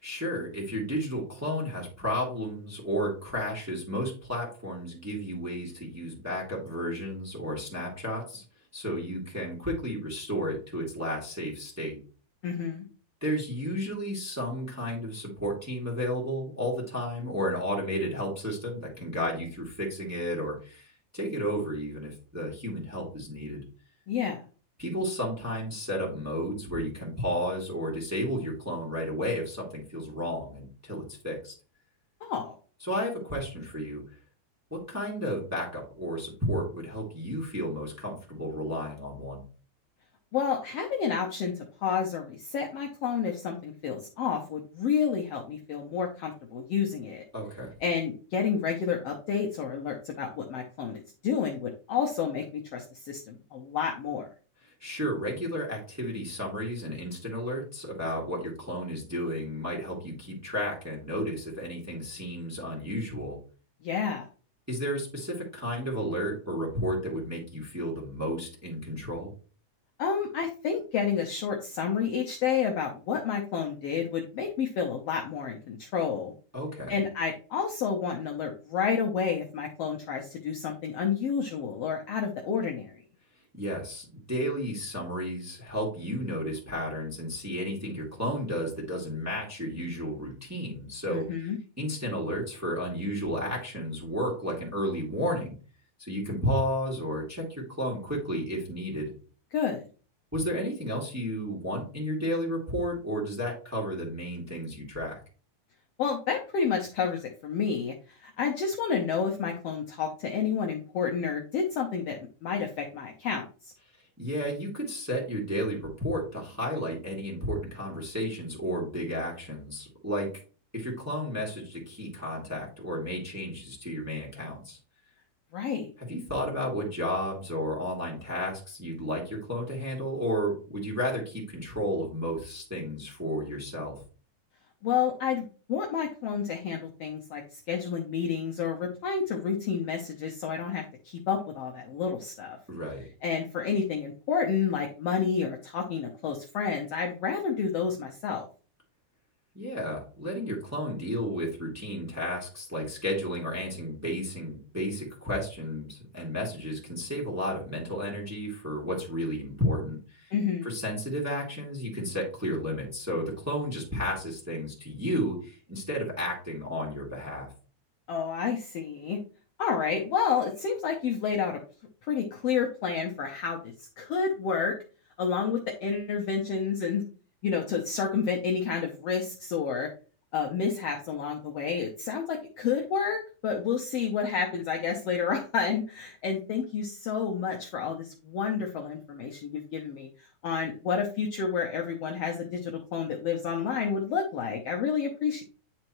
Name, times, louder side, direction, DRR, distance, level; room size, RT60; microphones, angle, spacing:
voice 1, 0.0-8.4 8.7-12.0 13.2-23.6 24.8-31.5 32.8-34.0 34.7-39.4 47.3-47.7 54.8-63.4 64.7-69.3 76.5-77.0 83.5-91.2 91.8-95.5 96.0-99.1 100.3-105.2 114.2-120.3 120.7-124.8 126.0-133.9 142.7-143.0 149.5-160.3 160.6-167.5, equal, 5° right, -3 dB, 1.7 m, -32 dB
voice 2, 12.4-12.9 24.1-24.4 32.2-32.5 40.3-47.2 47.8-54.3 63.8-64.3 70.0-76.3 76.9-82.9 91.1-91.6 99.5-99.9 106.0-113.7 125.5-125.9 134.8-142.6 143.2-148.5 160.3-160.7 168.1-169.2 169.6-171.6 172.1-174.7 175.2-177.0 177.4-179.9 180.3-195.4, left 6 dB, 70° left, 2 dB, 1.6 m, -30 dB
9.7 x 4.3 x 3.0 m, 0.37 s
omnidirectional pair, 3.6 m